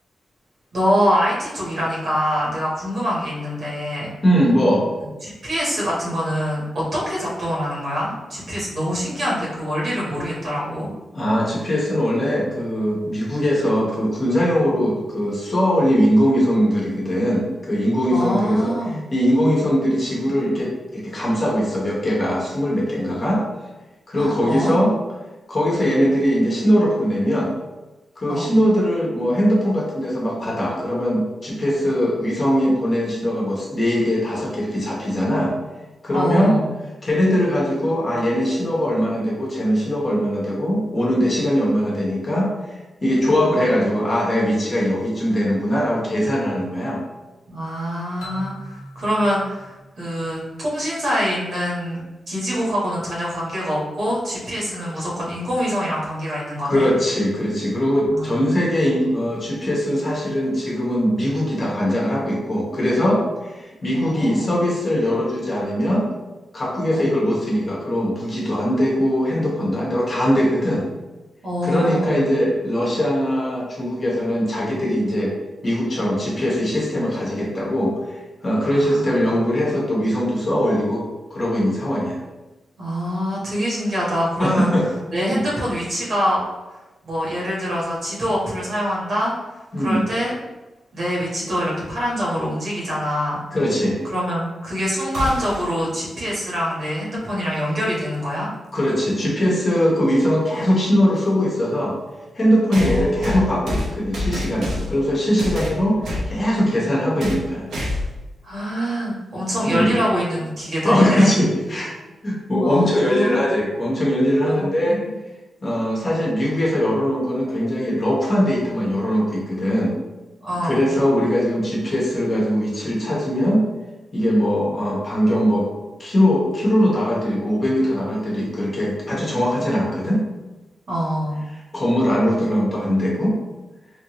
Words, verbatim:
너 아이티 쪽 일하니까 내가 궁금한 게 있는데, 음, 뭐, 지피에스 같은 거는 어떻게 작동을 하는 거야? 지피에스 너무 신기한데 그 원리를 모르겠더라고. 아, 지피에스는 원래 그 미국에서 그 군사용으로 그 쏘아 올린 인공위성들이거든. 그 인공위성들에서 아, 이 인공위성들이 지구를 이렇게, 이렇게 감싸고 있어. 몇 개가, 스물 몇 개인가가. 그리고 어? 거기서, 거기서 얘네들이 이제 신호를 보내면 그 어? 신호들을 뭐 핸드폰 같은 데서 막 받아. 그러면 지피에스 위성이 보낸 신호가 뭐 네 개, 다섯 개 이렇게 잡히잖아. 그러면 어? 걔네들을 가지고 아 얘는 신호가 얼마나 되고 쟤는 신호가 얼마나 되고 오는데 시간이 얼마나 되니까 이게 조합을 해가지고 아 내가 위치가 여기쯤 되는구나라고 계산을 하는 거야. 아, 그러면 그 통신사에 있는 기지국하고는 전혀 관계가 없고 지피에스는 무조건 인공위성이랑 관계가 있는 거네? 그렇지, 그렇지. 그리고 전 아, 세계 어, 지피에스는 사실은 지금은 미국이 다 관장을 하고 있고 그래서 미국이 이 어? 서비스를 열어주지 않으면 각국에서 이걸 못 쓰니까 그럼 무기도 안 되고 핸드폰도 안 되고 다 안 되거든. 그러니까 어? 이제 러시아나 중국에서는 자기들이 이제 미국처럼 지피에스 시스템을 가지겠다고 어, 그런 시스템을 연구를 해서 또 위성도 쏘아 올리고 그러고 있는 상황이야. 아, 되게 신기하다. 그러면 내 핸드폰 위치가 뭐 예를 들어서 지도 어플을 사용한다? 그럴 음, 때 내 위치도 이렇게 파란 점으로 움직이잖아. 그렇지. 그러면 그게 순간적으로 지피에스랑 내 핸드폰이랑 연결이 되는 거야? 그렇지. 지피에스 그 위성은 계속 신호를 쏘고 있어서 핸드폰이 얘를 어, 계속 받고 있거든, 실시간으로. 그래서 실시간으로 계속 계산을 하고 있는 거야. 아, 엄청 음. 열일하고 있는 어, 기계들이네. 그렇지. 뭐 엄청 열일을 어, 하지. 엄청 열일을 어, 하는데, 어, 사실 미국에서 열어놓은 거는 굉장히 러프한 데이터만 열어놓고 있거든. 어, 그래서 우리가 지금 지피에스를 가지고 위치를 찾으면 이게 뭐, 어, 반경 뭐, 킬로, 킬로로 나갈 때도 있고, 오백 미터 나갈 때도 있고, 이렇게 아주 정확하진 않거든? 어. 건물 안으로 들어가면 또 안 되고.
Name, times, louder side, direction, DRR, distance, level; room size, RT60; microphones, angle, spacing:
voice 1, 0.7-4.1 5.2-10.9 18.1-19.0 24.1-24.8 28.3-28.5 36.1-36.7 43.4-43.7 47.5-52.0 52.3-56.9 58.0-58.5 63.9-64.5 66.9-67.1 71.4-72.2 78.7-79.3 82.8-84.7 85.1-86.4 86.7-89.3 89.8-90.4 90.9-93.4 94.0-98.5 102.7-103.5 104.6-104.8 108.4-111.3 112.6-113.5 114.4-115.2 120.4-120.9 130.9-131.4, equal, 55° right, -5 dB, 1.3 m, -25 dB
voice 2, 4.2-4.9 11.1-18.7 19.1-23.4 24.1-24.9 25.5-27.6 28.2-35.5 36.0-36.6 37.0-47.0 56.7-66.1 66.5-70.9 71.6-75.4 75.6-82.2 84.4-84.9 85.3-85.5 89.7-90.0 93.5-94.0 98.7-102.0 102.3-107.7 109.6-109.9 110.8-111.9 112.2-115.0 115.6-120.0 120.6-123.7 124.1-125.7 126.0-130.3 131.7-133.4, equal, 35° left, -5 dB, 1.0 m, -21 dB
sound 1, 48.2-50.9, equal, 80° left, 0.9 m, -40 dB
sound 2, 95.1-95.7 97.8-97.9 99.0-99.1 102.7-105.0 105.4-106.3 107.2-107.5 107.7-108.2, left 1 dB, 85° right, 0.7 m, -26 dB
3.2 x 2.6 x 3.0 m, 1.1 s
wide cardioid pair, 110°, 0 cm